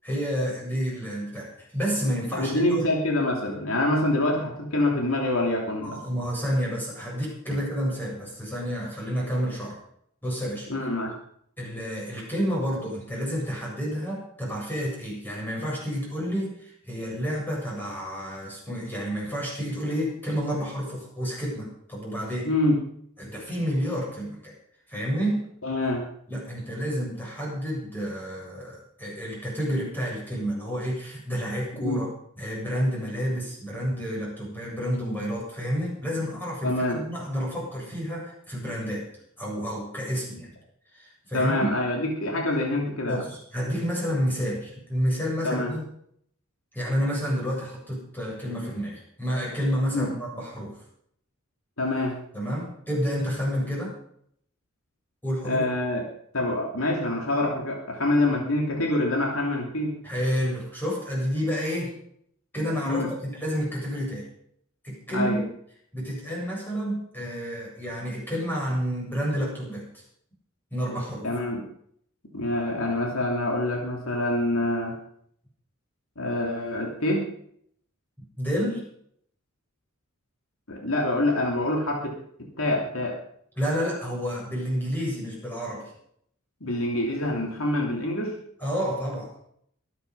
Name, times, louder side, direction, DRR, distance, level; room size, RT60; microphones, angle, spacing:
voice 1, 0.0-2.8 5.8-9.8 10.2-10.7 11.6-22.5 23.2-24.5 24.9-25.4 26.3-32.1 32.4-39.0 39.4-40.5 40.9-41.8 43.1-45.8 46.7-50.8 52.3-53.9 55.2-55.6 60.0-61.9 62.5-63.0 63.4-64.2 64.8-65.4 65.9-70.0 70.7-71.3 78.4-78.8 83.6-85.9 88.6-89.3, equal, 10° left, -3 dB, 7.9 m, -29 dB
voice 2, 2.3-6.0 10.7-11.1 22.4-22.8 25.6-26.0 31.8-32.1 36.6-37.0 41.3-43.2 45.4-45.7 49.9-50.1 51.8-52.2 55.4-56.0 56.3-60.0 62.8-63.1 65.1-65.4 71.2-71.6 72.3-74.9 76.2-77.2 80.7-83.2 86.6-88.3, left 1 dB, 80° left, 0 dB, 3.1 m, -26 dB
23.0 x 10.0 x 5.6 m, 0.68 s
head